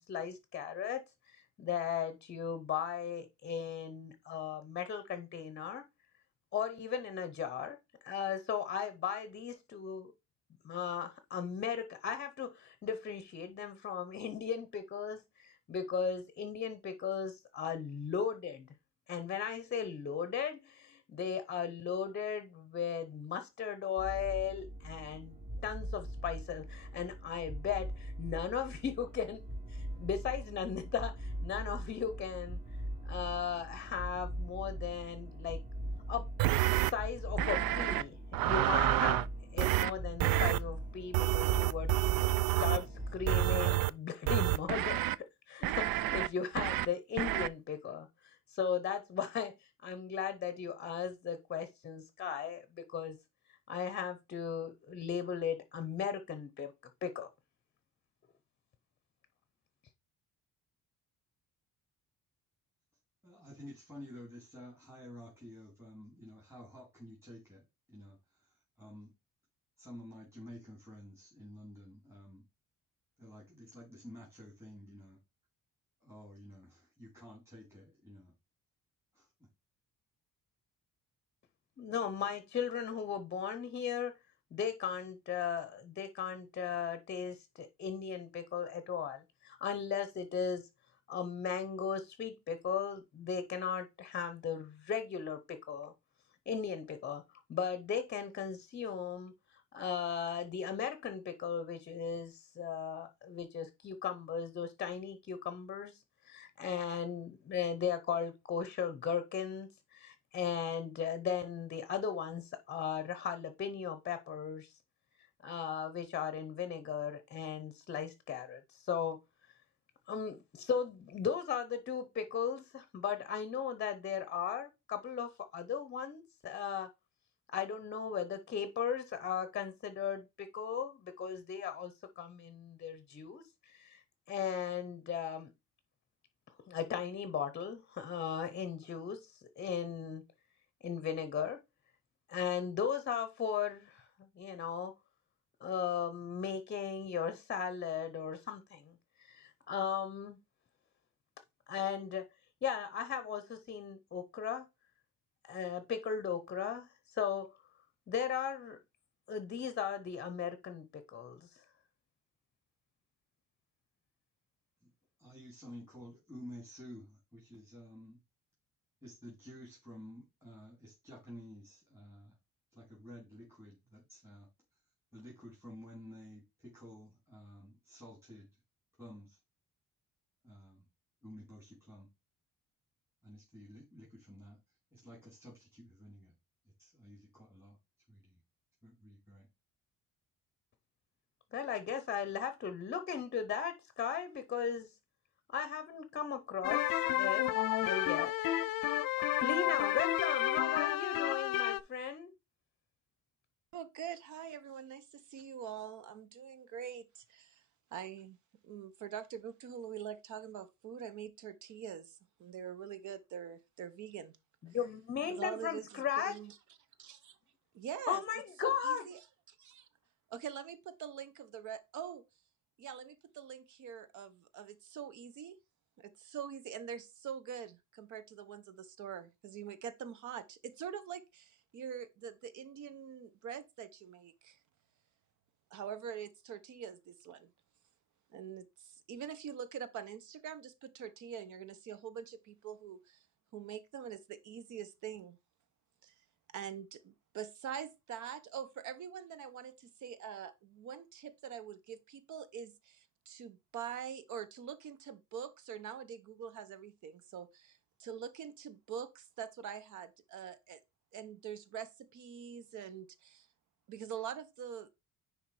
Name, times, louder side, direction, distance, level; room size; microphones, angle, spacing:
voice 1, 0.0-5.8 6.5-7.8 8.0-10.1 10.6-18.7 19.1-29.4 29.7-32.6 33.0-35.6 36.1-36.2 36.8-38.2 38.4-39.3 39.5-41.9 42.4-53.2 53.7-56.7 57.0-57.3 81.8-84.1 84.5-90.7 91.1-95.9 96.5-97.2 97.5-106.0 106.2-114.7 115.4-119.2 120.1-126.9 127.5-135.5 136.7-140.2 140.8-141.6 142.3-144.9 145.6-150.4 151.7-152.3 152.6-154.7 155.4-157.5 158.1-158.8 159.3-161.5 191.5-194.9 195.5-197.5 197.8-198.3 199.2-202.3 214.6-216.4 218.1-219.1, left 8 dB, 30° left, 0.7 m, -37 dB
sound 1, 24.0-43.5, right 1 dB, 25° right, 1.1 m, -41 dB
sound 2, 36.4-36.9 37.4-38.0 38.3-39.3 39.6-39.9 40.2-40.6 41.1-42.8 43.3-43.9 44.3-45.2 45.6-46.3 46.6-46.9 47.2-47.5, right 15 dB, 90° right, 0.5 m, -29 dB
voice 2, 63.2-67.6 67.9-68.1 68.8-69.1 69.8-72.4 73.2-75.2 76.0-78.3 79.2-79.3 165.2-168.2 169.0-172.3 172.7-174.5 175.1-176.4 176.7-178.5 179.0-179.4 180.4-180.8 181.2-182.1 183.2-184.6 184.9-186.3 186.8-187.8 188.1-188.2 188.8-189.5, equal, 10° right, 2.6 m, -51 dB
sound 3, 196.6-201.8, left 16 dB, 80° left, 0.5 m, -31 dB
voice 3, 203.7-207.6 207.9-208.4 208.6-214.4 215.3-216.5 217.0-217.4 217.7-218.2 218.6-219.2 219.6-219.9 220.3-222.2 222.8-225.6 226.0-234.6 235.7-237.5 238.3-243.2 243.5-245.4 246.0-246.1 246.5-260.8 261.1-263.5 263.9-264.9, right 8 dB, 60° right, 0.9 m, -44 dB
10.0 x 3.4 x 4.7 m
cardioid pair, 180°, 33 cm